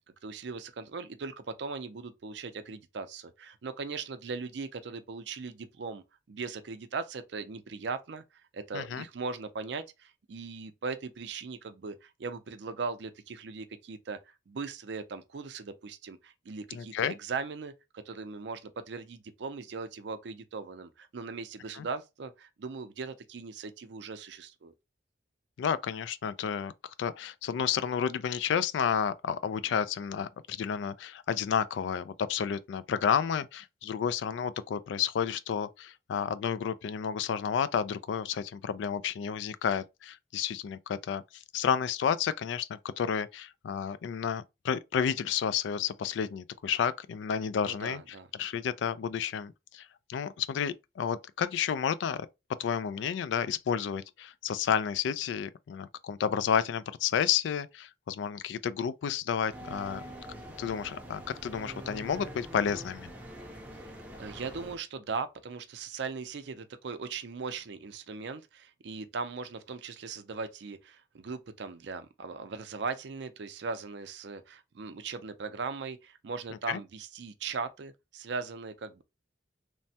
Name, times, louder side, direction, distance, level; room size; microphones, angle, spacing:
voice 1, 0.2-8.2 8.5-14.2 14.5-24.7 47.6-48.3 63.8-63.9 64.2-79.0, right 4 dB, 75° right, 0.4 m, -39 dB
voice 2, 8.7-9.0 16.7-17.1 21.8-21.9 25.6-26.7 27.0-41.2 41.5-52.3 52.6-60.0 60.6-63.1 76.7-76.8, left 7 dB, 80° left, 0.3 m, -31 dB
sound 1, 59.5-64.8, equal, 5° right, 0.5 m, -44 dB
3.2 x 2.1 x 2.7 m
head